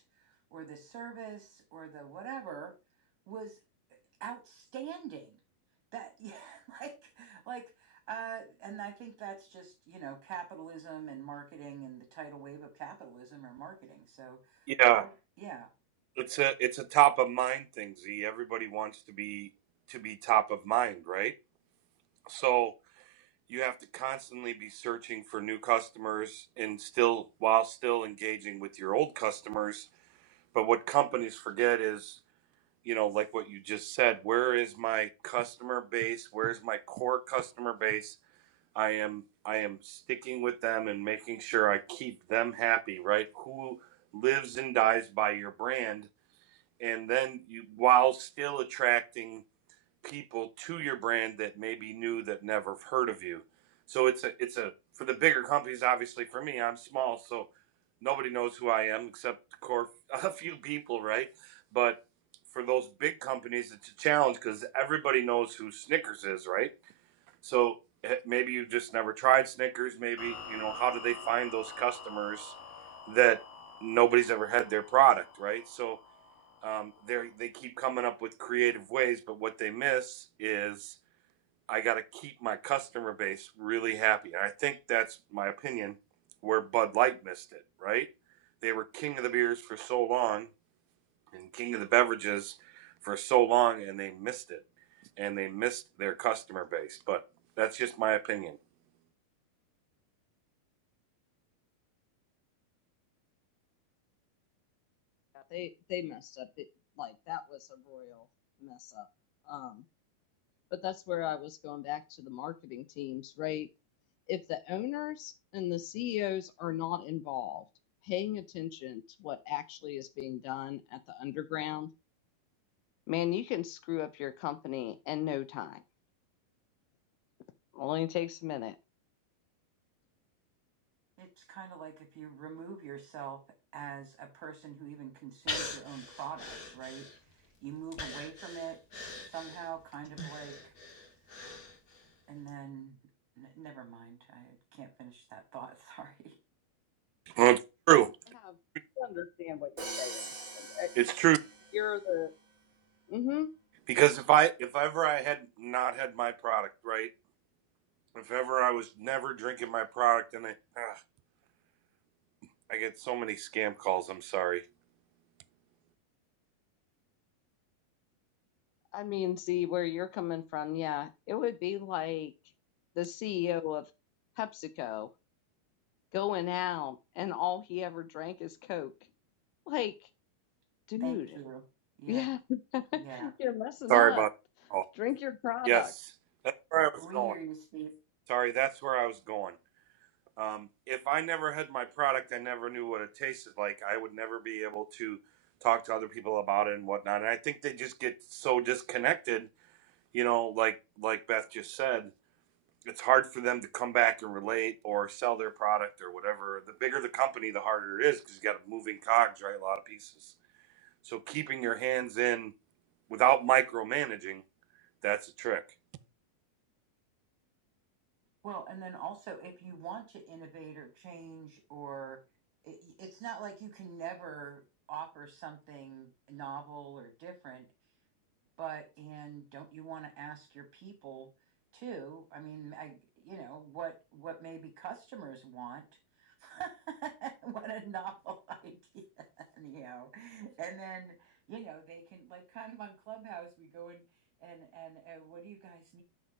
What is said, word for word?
or the service or the whatever was outstanding. That, yeah, like, like, uh, and I think that's just, you know, capitalism and marketing and the tidal wave of capitalism or marketing. So, yeah, yeah, it's a, it's a top of mind thing, Z. Everybody wants to be, to be top of mind, right? So you have to constantly be searching for new customers and still, while still engaging with your old customers. But what companies forget is, you know, like what you just said, where is my customer base? Where's my core customer base? I am I am sticking with them and making sure I keep them happy, right? Who lives and dies by your brand. And then you, while still attracting people to your brand that maybe knew that never heard of you. So it's a it's a for the bigger companies, obviously for me, I'm small, so nobody knows who I am except core a few people, right? But for those big companies, it's a challenge because everybody knows who Snickers is, right? So maybe you just never tried Snickers. Maybe, you know, how do they find those customers that nobody's ever had their product, right? So um, they they keep coming up with creative ways, but what they miss is I got to keep my customer base really happy. And I think that's my opinion where Bud Light missed it, right? They were king of the beers for so long and king of the beverages for so long, and they missed it. And they missed their customer base. But that's just my opinion. Yeah, they, they messed up. It, like, that was a royal mess up. Um, but that's where I was going back to the marketing teams, right? If the owners and the C E Os are not involved, paying attention to what actually is being done at the underground, man, you can screw up your company in no time. Only takes a minute. It's kind of like if you remove yourself as a person who even consumes your own product, right? You move away from it somehow, kind of like, and then, n- never mind. I can't finish that thought. Sorry. Well, it's true. I have to understand what you're saying. It's true. You're the, mm-hmm. Because if I, if ever I had not had my product, right? If ever I was never drinking my product, and I, ah, I get so many scam calls. I'm sorry. I mean, see where you're coming from. Yeah, it would be like the C E O of PepsiCo going out and all he ever drank is Coke. Like, Thank dude, you. Yeah, yeah, yeah. You're messing Sorry up. about oh, Drink your product. Yes, that's where I was We hear going. you, Steve. Sorry, that's where I was going. Um, if I never had my product, I never knew what it tasted like. I would never be able to talk to other people about it and whatnot. And I think they just get so disconnected, you know, like like Beth just said. It's hard for them to come back and relate or sell their product or whatever. The bigger the company, the harder it is because you got moving cogs, right? A lot of pieces. So keeping your hands in without micromanaging, that's a trick. Well, and then also, if you want to innovate or change, or it, it's not like you can never offer something novel or different, but and don't you want to ask your people too? I mean, I you know what what maybe customers want. What a novel idea, anyhow. And then you know they can, like, kind of on Clubhouse, we go in and and uh, what do you guys need?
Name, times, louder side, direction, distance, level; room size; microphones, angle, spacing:
voice 1, 0.2-2.7 3.3-3.6 3.9-5.4 5.9-15.1 15.4-15.7 131.2-133.4 133.7-138.8 139.2-140.7 142.3-143.0 143.4-146.4 181.0-181.6 182.0-182.3 182.9-183.3 187.0-187.9 218.4-222.2 222.6-227.7 228.6-231.3 231.7-244.0 244.4-246.0, right 9 dB, 70° right, 2.6 m, -44 dB
voice 2, 14.7-15.0 16.2-19.5 19.9-21.3 22.3-22.7 23.5-29.9 30.6-32.2 32.9-38.2 38.8-43.8 44.1-46.1 46.8-49.4 50.0-53.4 53.9-54.7 55.0-57.5 58.0-59.4 59.6-61.3 61.7-62.0 62.6-66.7 67.4-67.8 68.0-72.5 73.1-73.4 73.8-76.0 76.6-80.9 81.7-86.0 86.4-88.1 88.6-90.5 91.3-94.6 95.2-97.2 97.6-98.6 147.4-147.6 147.9-148.1 151.0-151.4 153.9-157.1 158.2-161.0 162.7-164.6 183.9-184.3 184.7-184.9 185.7-185.8 186.4-187.3 188.3-189.6 190.4-195.2 195.6-199.5 200.1-202.1 202.9-210.1 211.1-212.5 213.1-214.4 215.0-215.6, right 15 dB, 85° right, 2.4 m, -30 dB
sound 1, 70.2-77.4, left 6 dB, 60° left, 1.4 m, -47 dB
voice 3, 105.4-106.7 107.0-108.3 108.6-109.1 109.5-109.9 110.7-113.7 114.3-117.6 118.0-121.9 123.1-125.8 127.7-128.8 148.5-148.6 149.0-150.9 151.7-152.3 153.1-153.5 168.9-172.3 173.0-173.9 174.4-175.1 176.1-178.9 179.7-180.1 180.9-181.3 182.1-184.3 185.0-185.9, left 14 dB, 85° left, 1.9 m, -35 dB
Breathing, 135.5-137.4 137.9-142.1 142.5-142.6, left 2 dB, 45° left, 1.2 m, -42 dB
Crash cymbal, 149.8-152.0, right 2 dB, 35° right, 1.5 m, -43 dB
6.4 x 5.6 x 4.9 m
omnidirectional pair, 4.3 m